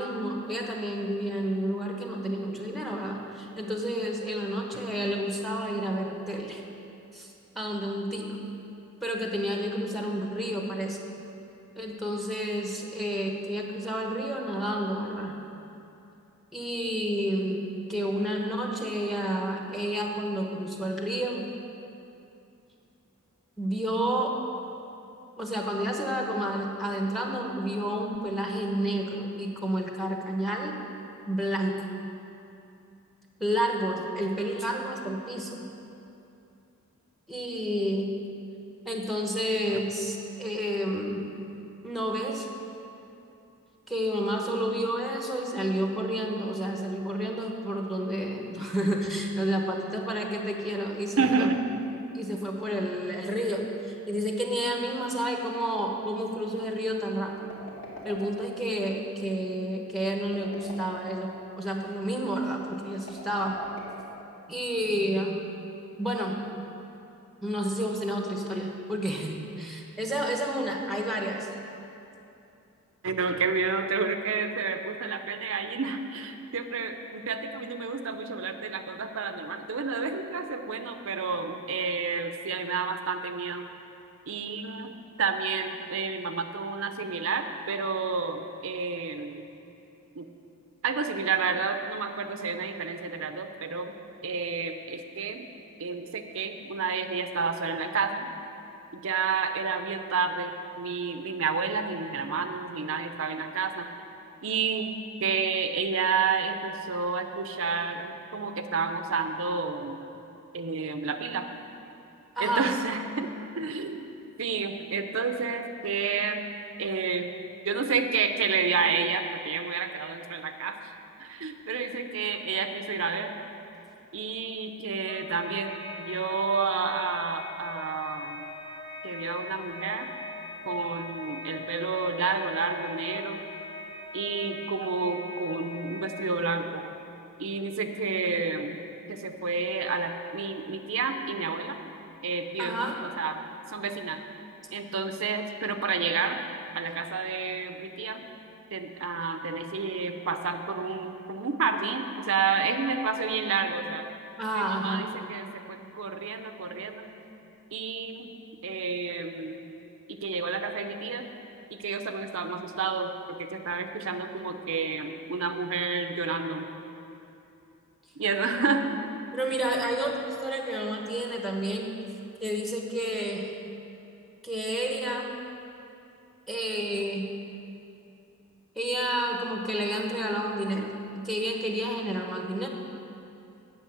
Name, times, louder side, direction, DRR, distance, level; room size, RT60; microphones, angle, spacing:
voice 1, 0.0-6.6 7.1-7.3 7.5-8.4 9.0-11.0 11.8-15.4 16.5-21.5 23.6-24.3 25.4-30.7 31.3-31.9 33.4-35.6 37.3-38.1 38.8-41.2 41.8-42.5 43.9-51.5 52.1-53.7 54.1-57.3 58.0-63.6 64.5-65.5 66.0-66.4 67.4-71.5 112.4-112.7 142.6-143.0 154.4-155.1 168.5-168.6 169.3-172.0 172.4-173.5 174.4-175.3 176.5-177.3 178.7-182.7, equal, ahead, 0 dB, 1.1 m, -30 dB
voice 2, 51.2-51.6 73.0-83.6 84.3-89.5 90.1-90.3 90.8-93.9 94.2-95.5 95.8-98.3 98.9-103.9 104.4-104.9 105.2-110.0 110.5-111.5 112.4-113.3 113.5-114.1 114.4-116.4 116.8-117.3 117.6-123.4 124.1-125.7 126.0-128.5 129.0-130.1 130.6-133.4 134.1-136.9 137.4-138.8 139.1-141.8 142.2-143.4 143.7-144.2 144.7-146.4 146.7-148.2 148.7-154.1 154.5-157.1 157.7-158.3 158.6-159.6 160.1-161.3 161.7-166.7 168.2-168.9 169.7-170.0, right 5 dB, 65° right, 7 dB, 0.7 m, -30 dB
sound 1, 57.3-58.7 60.2-61.4 63.0-64.5, equal, 60° left, 2.3 m, -42 dB
sound 2, 125.1-136.3, left 2 dB, 20° left, 0.6 m, -41 dB
8.3 x 7.0 x 8.5 m, 2.7 s
head